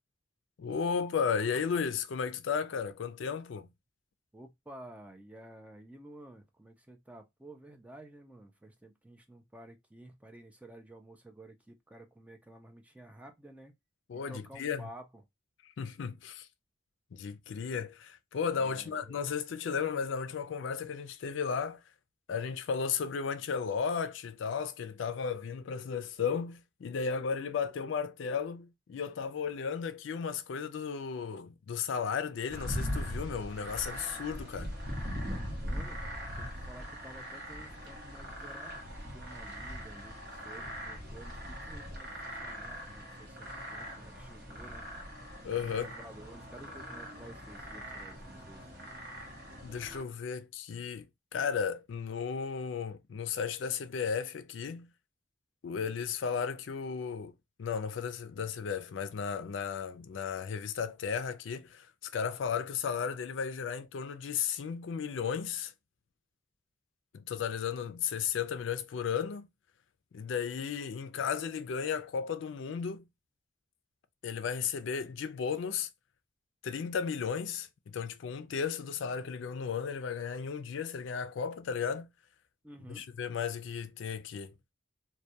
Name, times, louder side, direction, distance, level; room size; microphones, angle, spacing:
voice 1, 0.6-3.7 14.1-14.9 15.8-16.5 17.1-21.8 22.3-34.8 45.4-45.9 49.6-54.9 55.6-57.3 57.6-65.7 67.1-69.5 70.1-73.0 74.2-75.9 76.6-82.1 82.9-84.6, left 6 dB, 70° left, 0.4 m, -34 dB
voice 2, 4.3-13.8 14.1-15.2 18.5-19.2 35.6-36.0 36.3-44.9 45.5-48.9 82.6-83.0, right 1 dB, 5° right, 0.4 m, -52 dB
sound 1, 32.5-50.0, equal, 55° right, 0.9 m, -41 dB
2.2 x 2.2 x 2.7 m
head